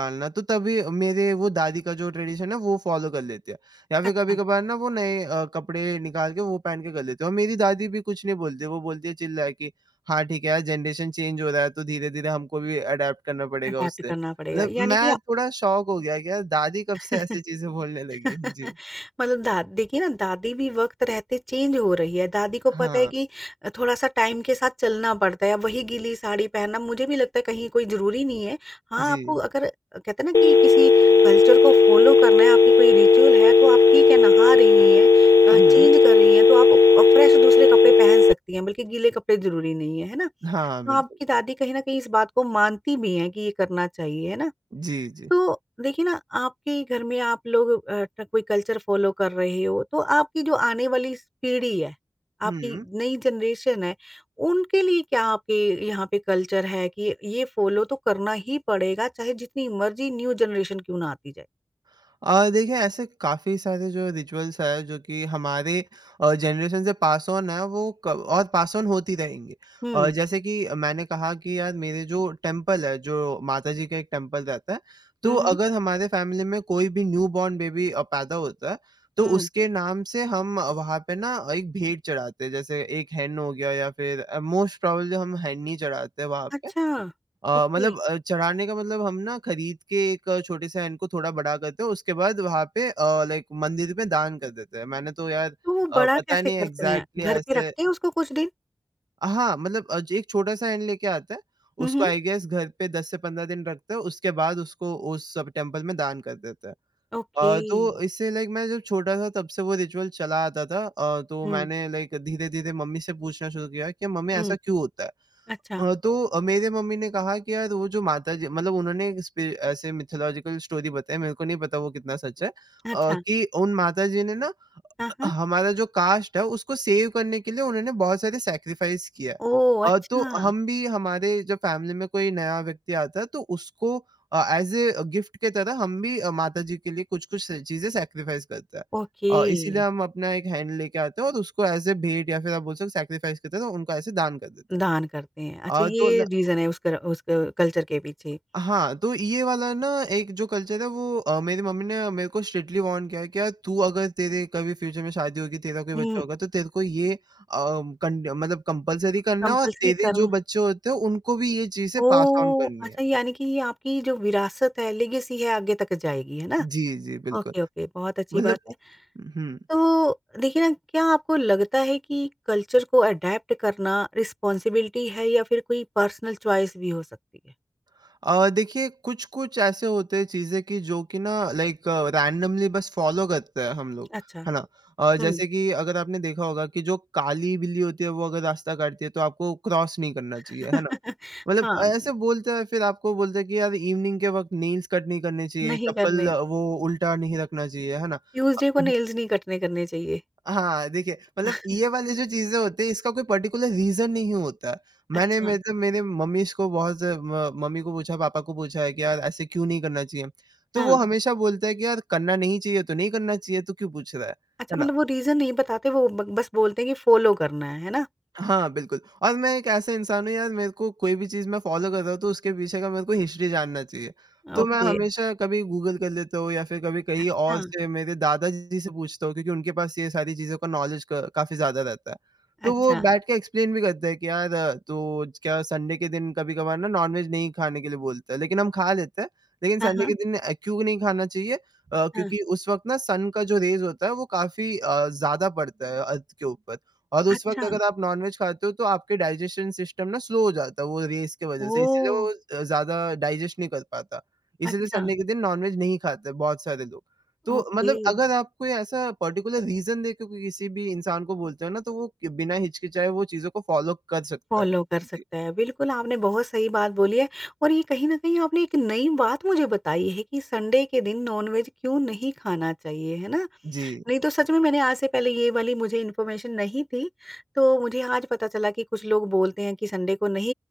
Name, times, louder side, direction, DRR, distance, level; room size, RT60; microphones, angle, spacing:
voice 1, 0.0-9.7 10.1-14.1 14.5-18.7 22.7-23.1 29.0-29.4 35.5-35.9 40.4-41.0 44.7-45.3 52.4-52.8 62.2-78.8 79.2-86.7 87.4-95.5 95.9-97.7 99.2-101.4 101.8-106.7 107.4-115.1 115.8-122.5 122.9-124.5 125.2-129.4 129.8-134.0 134.3-138.8 139.3-144.5 145.7-146.3 148.5-157.2 157.5-162.9 166.6-167.4 168.3-168.6 169.2-169.6 178.2-184.1 184.4-184.7 185.0-190.9 191.5-198.2 198.8-198.9 200.5-204.8 205.1-210.3 210.7-214.3 214.7-214.9 218.4-224.1 224.6-232.2 232.6-239.3 239.6-241.6 241.9-246.8 247.1-254.2 254.6-257.0 257.5-264.7 265.1-265.2 273.6-274.0, right 3 dB, 65° right, 1.0 m, -26 dB
voice 2, 13.6-15.2 17.1-17.4 18.2-40.3 40.9-44.5 45.3-51.9 52.4-61.3 69.8-70.1 75.2-75.6 79.2-79.5 86.5-87.1 87.8-87.9 95.7-98.5 101.8-102.1 107.1-107.9 111.4-111.7 114.3-114.6 115.5-115.8 122.8-123.2 125.0-125.3 129.4-130.5 138.9-139.8 144.7-148.4 155.9-156.3 159.4-160.3 162.0-166.7 167.3-168.6 169.7-177.0 184.1-184.5 185.2-185.4 190.7-191.9 195.6-196.3 198.3-200.2 201.4-201.6 205.4-205.6 210.7-211.0 214.7-218.1 224.4-225.0 227.5-227.7 232.6-233.0 239.8-240.1 242.1-242.3 247.3-247.8 251.6-252.3 254.6-255.1 257.5-258.2 264.5-265.0 265.3-273.5 273.8-280.5, equal, ahead, 3.2 m, -25 dB
Telephone, 30.3-38.3, left 3 dB, 45° left, 0.6 m, -14 dB
open air
wide cardioid pair, 55°, 7 cm